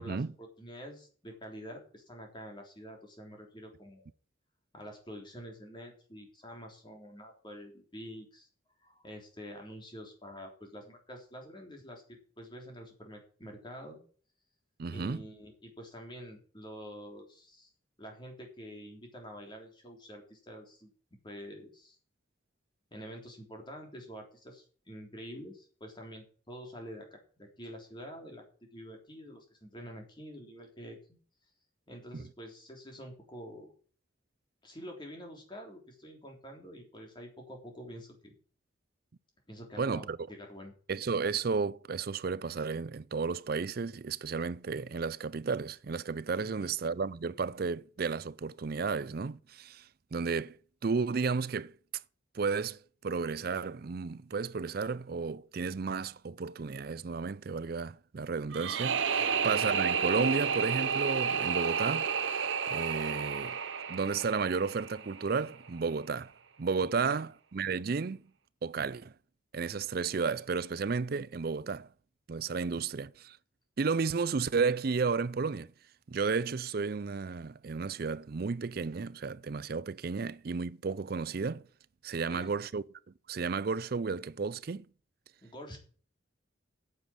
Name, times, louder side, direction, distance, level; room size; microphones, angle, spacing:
voice 1, 0.0-4.1 4.7-8.5 8.8-14.0 14.9-17.7 18.0-20.9 21.2-22.0 22.9-28.4 28.7-31.0 31.9-33.7 34.6-38.3 39.5-40.7 46.3-46.7 59.1-59.4 66.9-67.1 82.3-82.5 85.4-85.8, equal, 25° left, 3.5 m, -47 dB
voice 2, 14.8-15.2 32.1-32.2 39.8-40.2 40.9-50.6 50.8-51.7 52.3-62.1 62.7-63.6 63.9-66.3 66.6-68.3 68.6-69.1 69.5-71.9 72.3-73.4 73.8-75.7 76.1-81.6 82.0-82.8 83.3-84.9, right 5 dB, 50° right, 0.4 m, -33 dB
sound 1, 58.5-65.5, right 6 dB, 70° right, 0.9 m, -31 dB
9.5 x 7.9 x 8.6 m
head